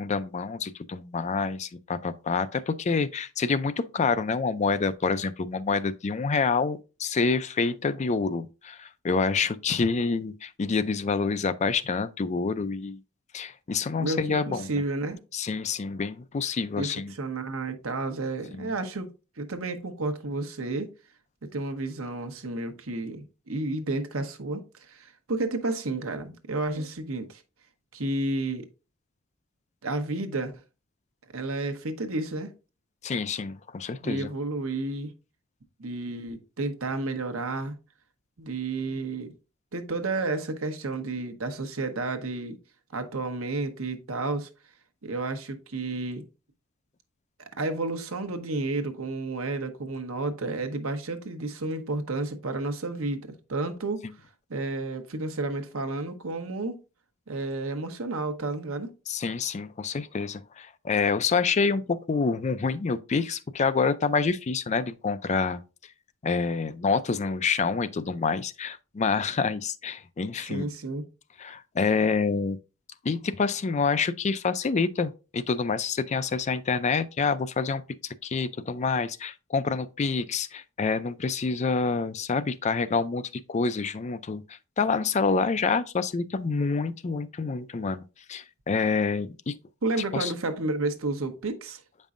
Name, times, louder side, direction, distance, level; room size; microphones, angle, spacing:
voice 1, 0.0-13.0 13.3-14.7 15.3-17.1 18.5-18.7 33.0-34.3 59.1-65.6 66.2-70.7 71.4-72.6 73.0-77.8 78.2-88.0 88.3-89.6 90.1-90.3, left 4 dB, 35° left, 0.4 m, -27 dB
voice 2, 13.9-15.2 16.8-20.9 21.5-27.4 27.9-28.7 29.8-30.6 31.3-32.5 34.0-35.1 35.8-37.8 38.4-39.3 39.7-42.6 42.9-44.5 45.0-46.3 47.6-54.0 54.5-56.8 57.3-58.9 70.4-71.0 89.8-91.8, right 2 dB, 75° right, 1.0 m, -31 dB
8.3 x 5.4 x 2.5 m
head